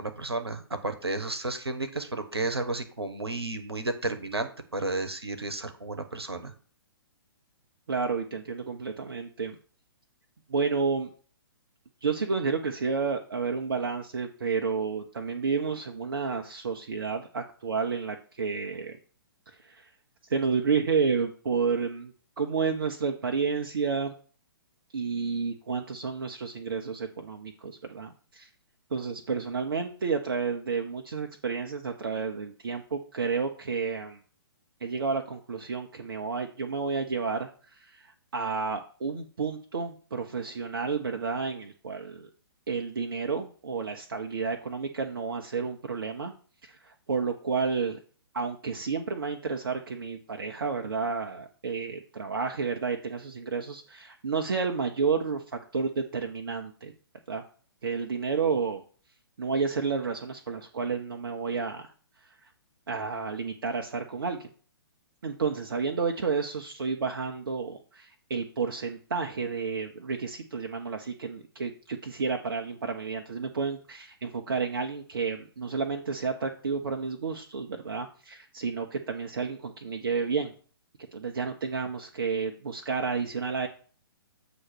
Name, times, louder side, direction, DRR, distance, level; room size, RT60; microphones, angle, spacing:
voice 1, 0.0-6.5, right 2 dB, 80° right, 7 dB, 1.2 m, -32 dB
voice 2, 7.9-9.6 10.5-11.1 12.0-19.0 19.5-19.9 20.3-24.1 24.9-28.5 28.9-34.2 34.8-42.3 42.7-46.3 46.6-48.0 48.3-56.9 57.3-57.4 57.8-58.8 59.4-61.9 62.2-62.3 62.9-64.5 65.2-80.5 81.1-83.7, right 5 dB, 60° right, 4 dB, 0.8 m, -31 dB
7.8 x 3.0 x 6.1 m, 0.43 s
figure-of-eight pair, 125°, 13 cm